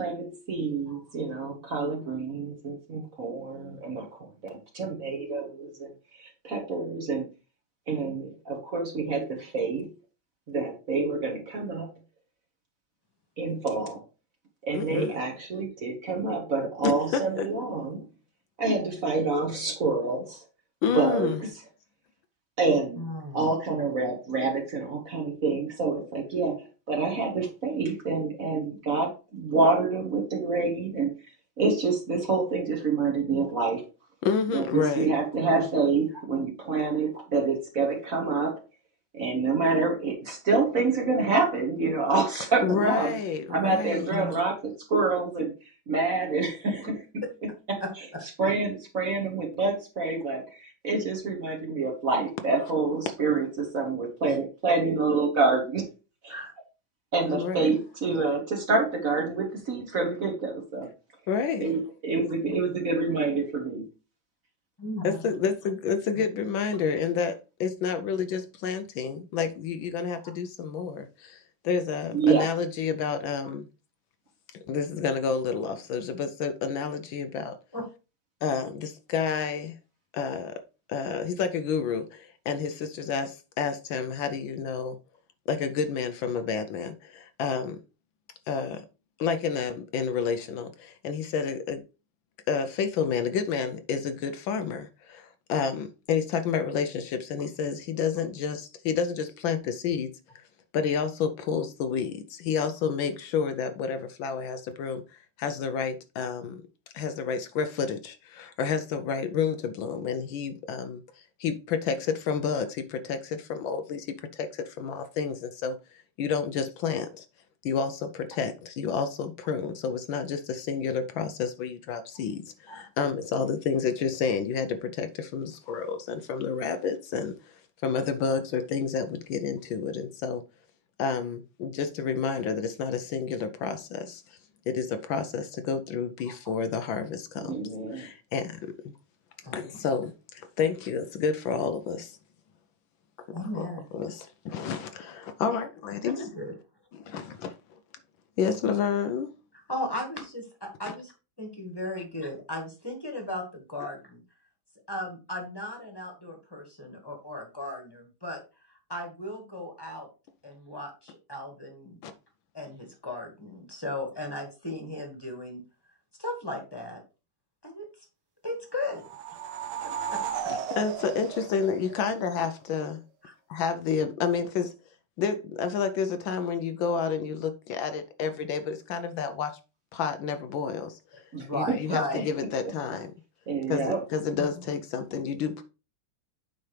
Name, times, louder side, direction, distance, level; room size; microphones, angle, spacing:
voice 1, 0.0-5.9 6.2-7.3 7.9-9.9 10.5-11.9 13.4-14.0 14.6-18.1 18.6-20.4 20.9-21.4 22.6-23.0 23.3-26.5 26.9-31.1 31.6-33.8 34.5-38.6 39.1-43.1 43.5-45.5 45.9-47.0 47.7-47.8 48.4-55.9 56.2-56.4 57.1-60.9 61.6-63.9 72.1-72.5 137.4-138.1 181.3-181.5 181.9-182.2 183.5-184.0, right 4 dB, 45° right, 1.7 m, -27 dB
voice 2, 14.7-15.2 16.8-17.5 20.8-21.4 34.2-35.1 42.6-44.1 57.2-57.7 61.3-61.7 65.0-67.3 67.6-73.7 74.7-77.6 78.4-79.8 80.1-80.5 80.9-85.0 85.5-87.8 88.5-88.8 89.2-91.8 92.5-100.4 100.7-106.6 106.9-114.1 114.3-117.3 117.6-127.3 127.8-130.4 131.0-134.4 134.7-137.6 137.9-138.9 139.5-142.2 143.5-143.7 143.9-146.3 146.9-147.5 148.4-149.3 162.0-162.1 170.5-173.0 173.5-174.7 175.2-179.6 179.9-181.2 181.5-183.1 183.7-185.6, left 6 dB, 75° left, 1.3 m, -30 dB
voice 3, 23.0-23.5 35.4-35.6 44.1-44.3 47.8-48.2 54.3-54.4 56.3-56.5 57.7-57.8 58.1-58.2 62.5-62.6 64.8-65.3 77.7-77.8 122.7-122.8 125.7-125.8 139.4-139.5 143.3-143.8 146.2-146.5 149.7-151.1 151.4-154.2 154.9-158.4 158.9-160.1 160.4-162.0 162.5-165.6 166.2-167.0 167.6-167.9 168.4-169.0 170.1-170.2 181.3-182.2 184.4-184.5, left 1 dB, 15° left, 1.4 m, -36 dB
sound 1, 168.9-172.4, right 8 dB, 85° right, 1.6 m, -35 dB
8.6 x 5.3 x 3.2 m
omnidirectional pair, 2.3 m